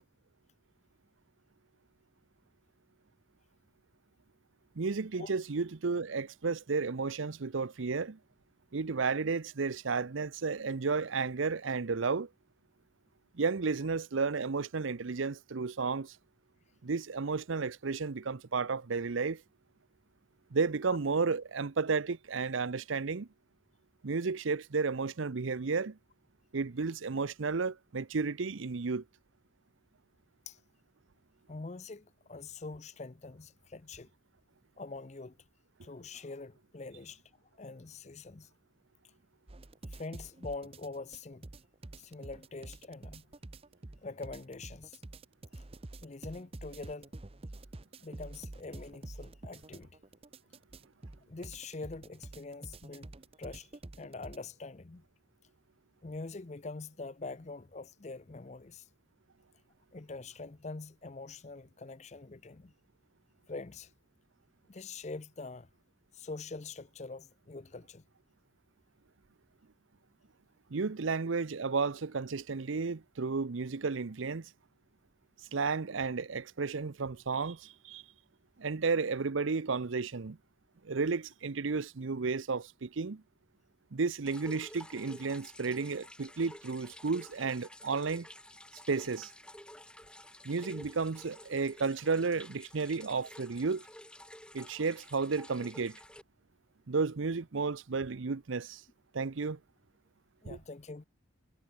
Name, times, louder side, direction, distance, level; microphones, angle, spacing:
voice 1, 4.8-8.2 8.7-12.3 13.3-16.2 16.8-19.4 20.5-23.3 24.0-26.0 26.5-29.0 70.7-74.5 75.5-78.0 78.6-80.4 80.8-83.2 83.9-88.3 88.9-89.3 90.4-93.9 94.5-96.0 96.9-98.8 99.1-99.6 100.4-100.6, right 4 dB, 75° right, 0.7 m, -32 dB
voice 2, 31.5-34.1 34.8-35.4 35.8-37.2 37.6-38.5 39.9-41.5 42.0-43.2 44.0-45.0 46.0-47.1 48.0-49.9 51.3-53.1 53.4-53.7 54.0-55.0 56.0-58.9 59.9-62.7 63.5-63.9 64.7-65.7 66.1-68.0 100.4-101.1, left 3 dB, 35° left, 0.6 m, -44 dB
sound 1, 39.5-54.4, right 2 dB, 30° right, 0.7 m, -47 dB
sound 2, 84.3-96.2, left 1 dB, 5° left, 5.1 m, -51 dB
head